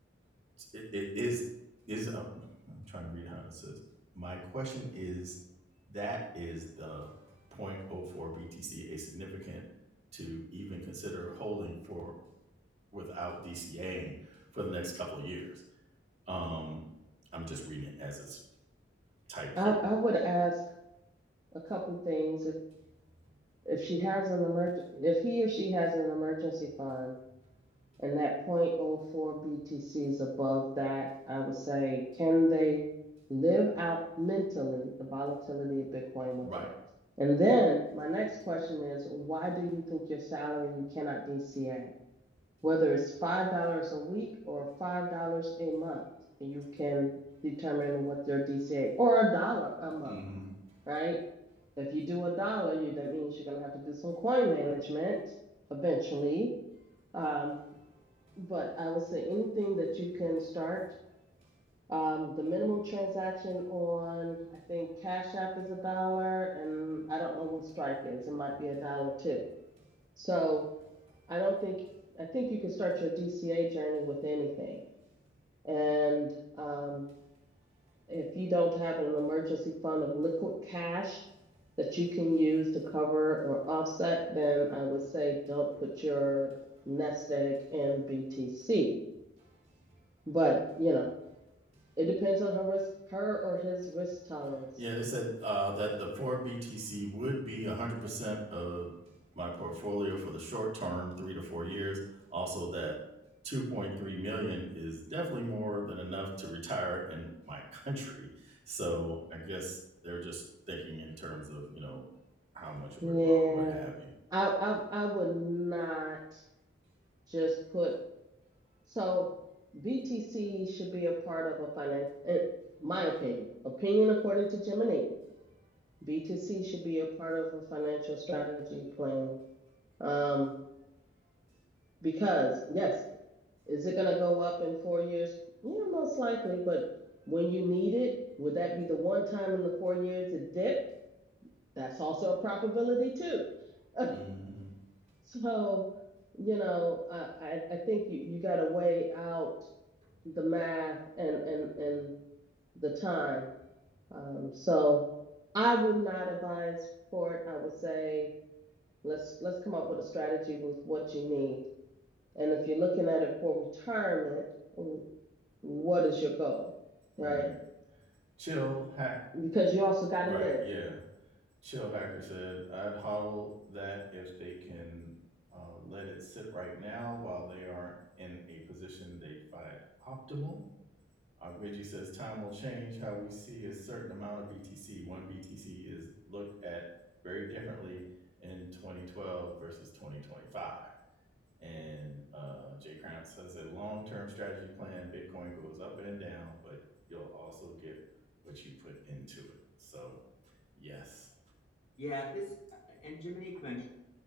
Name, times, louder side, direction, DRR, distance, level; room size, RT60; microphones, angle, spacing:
voice 1, 0.7-1.4 1.9-3.8 4.1-5.4 5.9-9.6 10.1-12.1 12.9-15.5 16.3-16.8 17.3-18.4 19.3-19.7 36.4-36.7 50.0-50.5 62.6-62.7 94.5-98.9 99.4-102.0 102.3-103.0 103.4-109.8 110.0-112.1 112.5-114.1 144.1-144.7 167.2-167.5 168.4-169.2 170.2-171.0 171.6-175.1 175.5-180.6 181.4-186.9 187.2-188.0 188.4-190.9 191.6-196.8 197.1-198.0 198.4-200.2 200.8-201.3, right 1 dB, 35° right, -4 dB, 2.8 m, -40 dB
voice 2, 19.6-20.6 21.6-22.5 23.6-27.1 28.0-32.8 33.3-36.7 37.2-41.9 42.6-46.0 46.4-47.2 47.4-50.2 50.9-51.2 51.8-55.2 55.7-56.5 57.1-57.6 58.4-60.8 61.9-64.4 64.7-69.4 70.2-70.6 71.3-71.7 72.1-74.8 75.6-76.3 76.6-77.1 78.1-81.2 81.8-86.5 86.9-88.9 90.3-91.1 92.0-94.7 113.0-113.9 114.3-116.4 117.3-118.0 118.9-119.3 119.7-122.4 122.8-123.5 123.8-125.0 126.0-129.4 130.0-130.5 132.0-133.0 133.7-135.3 135.6-136.8 137.3-140.8 141.8-143.4 143.9-144.1 145.3-145.8 146.3-149.5 150.2-152.1 152.8-153.5 154.1-155.0 155.5-156.8 157.1-158.3 159.0-161.6 162.3-164.4 164.8-165.0 165.6-166.7 167.2-167.5 169.3-170.6, right 1 dB, 20° right, -2 dB, 1.1 m, -32 dB
voice 3, 202.0-203.9, left 1 dB, 35° left, -4 dB, 3.6 m, -41 dB
14.5 x 7.4 x 3.1 m, 0.90 s
head